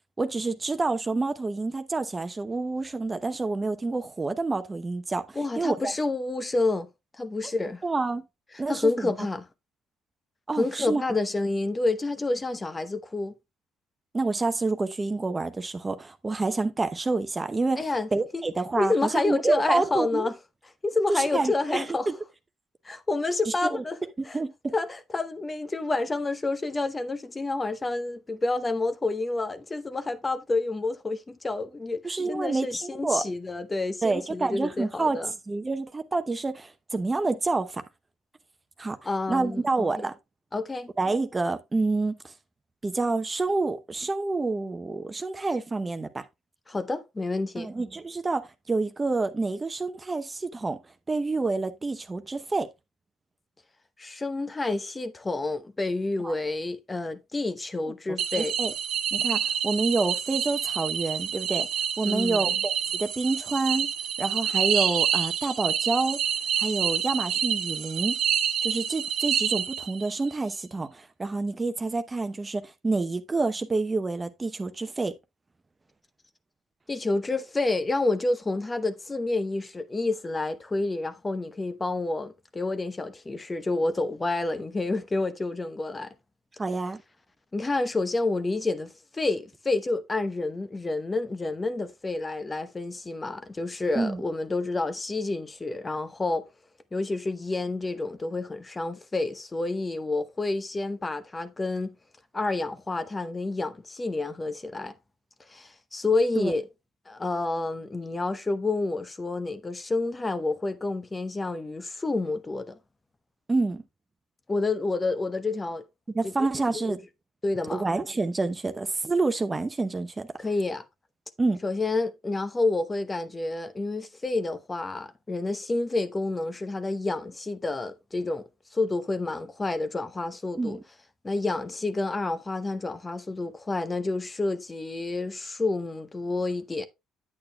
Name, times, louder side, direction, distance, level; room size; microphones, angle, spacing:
voice 1, 0.2-5.9 7.8-8.2 8.6-9.1 10.5-11.0 14.1-20.3 21.1-22.2 23.5-23.8 24.2-24.7 32.0-32.7 32.9-33.2 34.0-35.2 35.5-37.8 38.8-39.0 39.3-40.1 41.0-42.3 42.8-46.2 47.6-50.8 51.1-52.7 56.2-56.3 58.1-58.7 59.1-61.7 62.0-63.9 64.2-66.2 66.6-68.2 68.6-75.1 86.6-87.0 93.9-94.2 106.4-106.5 113.5-113.8 116.1-117.0 117.7-120.3 121.4-121.6 130.6-130.8, right 3 dB, 25° right, 0.8 m, -28 dB
voice 2, 5.3-6.9 7.2-7.8 8.7-9.4 10.6-13.3 17.8-18.4 18.8-20.3 20.8-22.1 22.8-24.0 24.3-24.4 24.7-35.3 39.0-40.1 40.5-40.9 46.7-47.7 54.0-58.6 62.0-62.5 76.9-86.1 87.5-96.5 96.9-101.9 102.3-104.9 105.5-106.7 107.1-112.8 114.5-115.9 116.2-116.3 116.7-117.0 117.4-117.8 120.4-120.8 121.6-128.4 128.7-130.8 131.2-136.9, left 2 dB, 25° left, 0.9 m, -29 dB
sound 1, 58.2-70.1, right 9 dB, 70° right, 1.1 m, -28 dB
8.7 x 8.6 x 2.3 m
hypercardioid pair, 55°, 0 cm